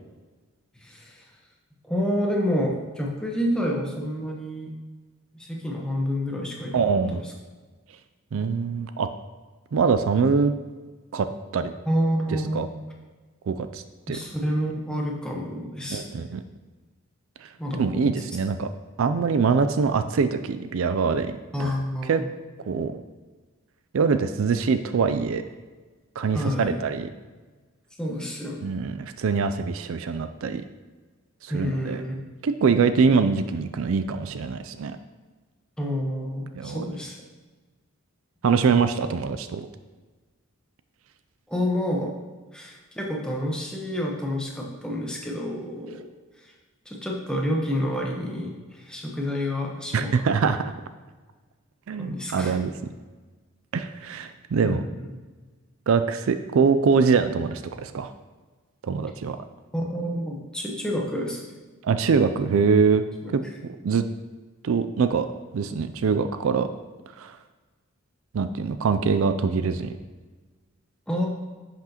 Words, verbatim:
ああ、でも、逆自体はそんなに席の半分ぐらいしかいなかったでああ、す。うーん、あ、まだ寒かったりあですか？ あ、ご 月って。それもあるかもでうんうんうすね。ん。まだでもいいですね。なんか、あんまり真夏の暑い時にビアガーデン行っあて、結構、夜で涼しいとはいえ、蚊にあ、刺されはい。たり、そうですよ。うん、普通に汗びっしょびしょになったりうーするので、ん。結構意外と今の時期に行くのいいかもしれないですね。ああ、ビアガーデン。そうです。楽しめました友達と？ああ、まあ、結構楽しいは楽しかったんですけど、ちょ、ちょっと料金の割に食材がしょぼかった感じですかね。あるあるですね。うでも、ん。学生、高校時代の友達とかですか？友達は。ああ、中、中学ですね。あ、中学、へえ、中学。結構ずっと、なんかですね、中学から、なんていうの、関係が途切れずにああ、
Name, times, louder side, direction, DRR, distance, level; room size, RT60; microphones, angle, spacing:
voice 1, 0.8-1.3 1.8-4.7 5.3-6.8 7.1-7.2 11.9-12.7 14.1-16.2 17.6-18.0 21.5-22.2 26.3-26.8 28.0-28.6 31.5-32.2 33.1-33.2 35.8-37.2 41.5-42.1 42.5-46.0 46.4-46.5 46.8-50.1 50.4-50.5 52.0-52.6 54.6-55.1 59.7-61.4 63.2-63.4 71.1-71.3, equal, 5° left, -2 dB, 1.0 m, -28 dB
voice 2, 6.7-7.2 8.3-9.1 9.7-10.5 11.1-11.3 11.5-11.7 12.5-12.7 13.5-14.2 15.9-16.4 17.4-18.7 19.0-21.3 21.6-21.7 22.1-22.2 22.7-23.0 23.9-25.4 26.2-27.1 28.6-30.6 31.4-32.0 32.4-35.0 36.5-36.8 38.4-39.7 49.9-50.7 51.9-52.7 53.7-54.8 55.9-58.1 58.8-59.4 61.8-63.0 63.3-63.4 63.8-64.0 64.6-65.3 65.5-66.7 67.2-67.3 68.3-69.9, right 5 dB, 65° right, 10 dB, 0.4 m, -23 dB
10.5 x 6.0 x 2.9 m, 1.3 s
head